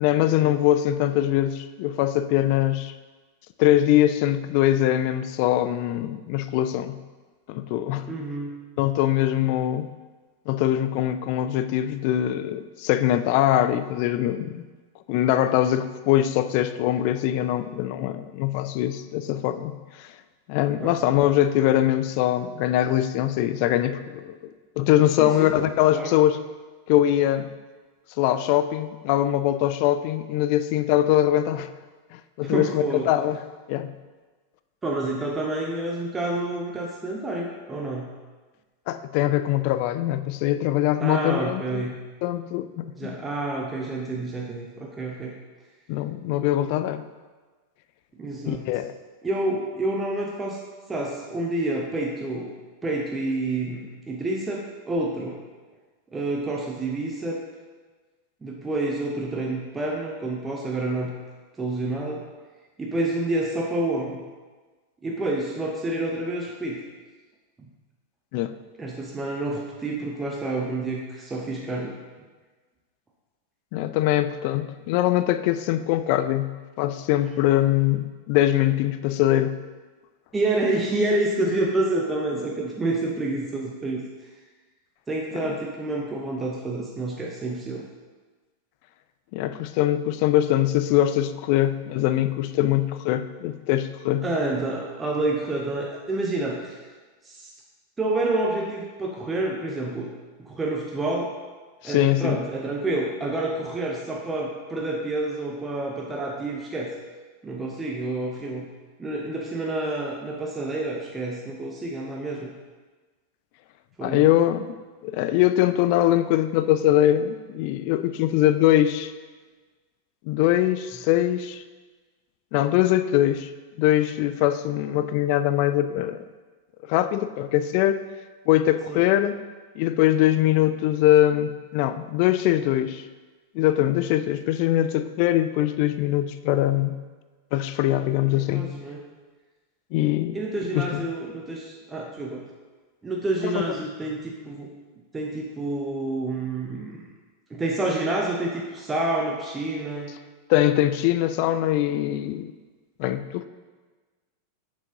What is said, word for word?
Não, mas eu não vou assim tantas vezes. Eu faço apenas três dias, sendo que dois é mesmo só hum, musculação. Portanto, Uhum. não estou mesmo, não estou mesmo com, com objetivos de segmentar e fazer. Ainda agora estavas a dizer que depois só fizeste o ombro e assim, eu não, eu não, não faço isso dessa forma. Um, lá está, o meu objetivo era mesmo só ganhar resistência e já ganhei. Para teres noção, eu era daquelas pessoas que eu ia, sei lá, ao shopping, dava uma volta ao shopping e no dia seguinte estava todo arrebentado. Outra vez como é que eu estava. Yeah. Pá, mas então também eras um bocado, um bocado sedentário, ou não? Ah, tem a ver com o trabalho, né? Passei a trabalhar remotamente, Ah, ok. portanto, Já, ah, ok, já entendi, já entendi. Ok, ok. não, não havia volta a dar. E Exato. é. Eu, eu normalmente faço, faço um dia peito, peito e, e tríceps, outro eh, costas e bíceps, depois outro treino de perna, quando posso, agora não porque estou lesionado, e depois um dia só para o ombro. E depois, se não precisar ir outra vez, repito. Yeah. Esta semana não repeti porque lá estava um dia que só fiz cardio. É, também é importante. Normalmente aqueço sempre com cardio. Faço sempre hum, dez minutinhos passadeiro. E era, e era isso que eu devia fazer também, só que eu também sou preguiçoso para isso. Tenho que estar tipo mesmo com vontade de fazer, se não esquece, é impossível. Yeah, custa-me, custa-me bastante. Não sei se gostas de correr, mas a mim custa muito correr. Eu detesto correr. Ah, então, odeio correr também. Imagina, se houver um objetivo para correr, por exemplo, correr no futebol, é, Sim, sim. pronto, é tranquilo. Agora correr só para perder peso ou para, para estar ativo, esquece. Não consigo, é horrível. No- Ainda por cima na, na passadeira, esquece, não consigo andar mesmo. Ah, Fogo. eu, eu tento andar ali um bocadinho na passadeira e eu, eu costumo fazer dois, dois, seis, não, dois, oito, dois. Dois, faço uma caminhada mais eh, rápida para aquecer, oito a Sim. correr e depois dois minutos a. Não, dois, seis, dois. Exatamente, dois, seis, dois. Depois seis minutos a correr e depois dois minutos para, para resfriar, digamos assim. Fazes bem. E E no teu custa. ginásio, no teu, ah, desculpa. No teu Não, não, ginásio tem tipo, tem tipo, hum, tem só ginásio ou tem tipo sauna, piscina? Tem, tem piscina, sauna e. Bem, tudo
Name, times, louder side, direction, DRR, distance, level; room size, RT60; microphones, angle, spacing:
voice 1, 0.0-2.9 3.6-7.0 7.5-8.1 8.8-9.9 10.5-14.7 15.1-20.1 20.5-24.3 24.8-26.4 26.9-27.5 28.2-31.7 32.1-33.4 33.7-33.9 38.9-41.9 42.2-43.2 45.9-47.1 48.4-48.9 68.3-68.5 73.7-79.6 89.3-94.2 101.8-102.4 114.0-114.7 115.0-119.1 120.3-121.6 122.5-123.5 123.8-126.2 126.8-128.0 128.5-129.4 129.8-133.0 133.5-137.0 137.5-138.7 139.9-140.4 140.7-141.1 143.4-143.5 150.5-152.5 153.0-153.4, left 13 dB, 45° left, 11 dB, 0.3 m, -22 dB
voice 2, 8.1-8.5 20.8-21.0 25.2-25.5 25.9-26.1 32.4-33.1 34.8-38.1 41.0-41.9 43.0-45.3 48.2-48.6 49.2-50.6 50.9-52.5 52.8-55.4 56.1-57.4 58.4-61.2 61.6-62.2 62.8-64.2 65.0-66.8 68.8-71.9 80.3-84.0 85.1-87.8 94.2-96.8 97.2-97.5 98.0-100.1 100.4-101.3 101.8-106.9 107.4-108.6 109.0-112.5 114.0-114.3 128.9-129.0 138.3-139.0 140.3-142.4 143.0-144.7 145.1-147.0 147.5-150.1, right 2 dB, 15° right, -1 dB, 0.8 m, -28 dB
7.1 x 6.1 x 2.8 m, 1.3 s
figure-of-eight pair, 90°, 0 cm